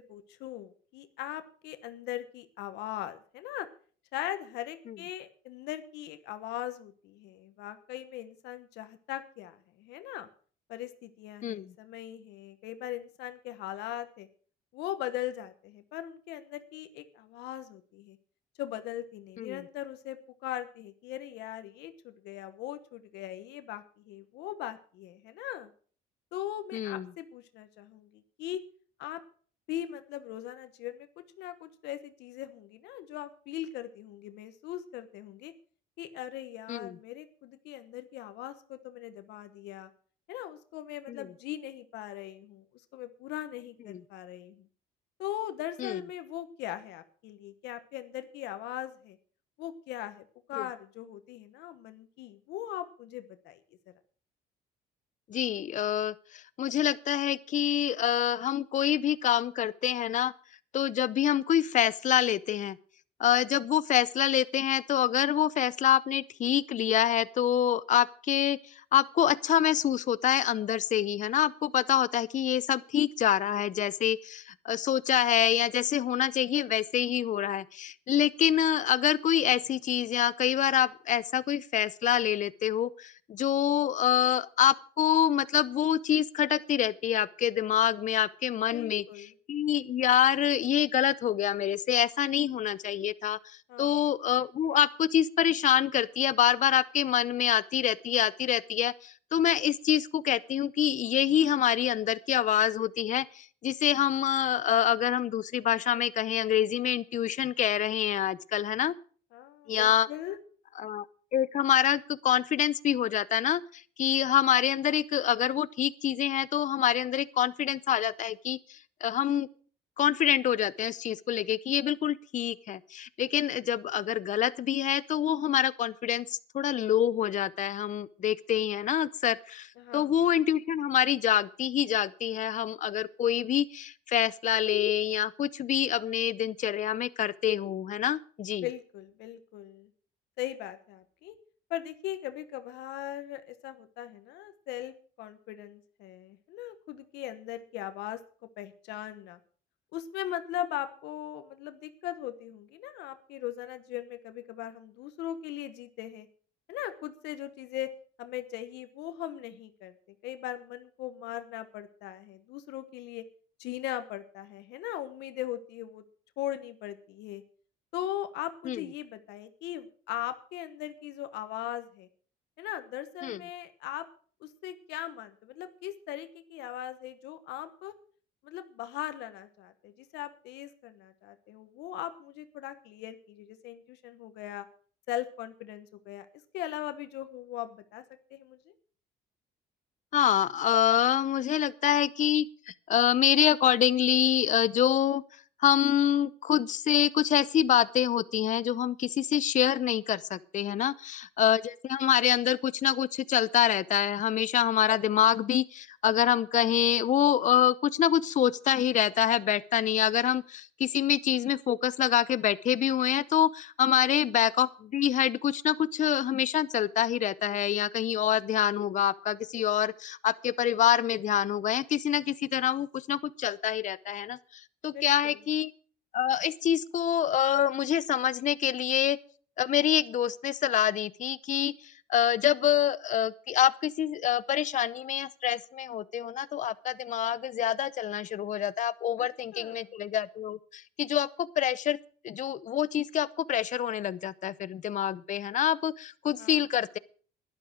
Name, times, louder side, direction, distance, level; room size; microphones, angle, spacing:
voice 1, 0.1-3.7 4.1-10.3 10.7-14.3 14.7-18.2 18.6-25.7 26.3-28.1 28.4-28.6 29.0-29.2 29.7-31.1 31.4-35.5 36.0-39.9 40.3-42.6 42.9-44.6 45.2-49.2 49.6-50.2 50.5-53.6 88.7-89.3 93.7-94.0 109.3-110.4 129.8-130.1 138.6-139.9 140.4-141.4 141.7-148.2 148.6-149.4 149.9-156.3 156.7-157.9 158.2-159.9 160.2-163.2 163.6-166.0 166.4-167.4 167.9-172.1 172.6-174.0 174.4-177.9 178.4-184.7 185.1-186.3 186.5-188.0 188.3-188.7 214.0-214.2 224.9-225.4 239.2-239.3 239.5-239.9 246.4-246.6, left 13 dB, 85° left, 1.2 m, -39 dB
voice 2, 11.4-11.7 19.4-19.6 26.7-27.1 36.7-37.0 41.1-41.3 43.9-44.0 45.8-46.0 50.6-50.7 55.3-56.1 56.6-60.3 60.7-62.8 63.2-68.6 68.9-93.4 93.8-109.0 109.7-110.1 110.8-111.1 111.3-113.6 114.0-119.5 120.0-138.7 168.6-168.8 173.2-173.4 190.1-195.2 195.6-225.7 226.1-229.2 229.6-231.7 232.1-242.0 242.2-247.0, left 10 dB, 45° left, 0.7 m, -26 dB
12.0 x 11.5 x 6.1 m
cardioid pair, 110°, 17 cm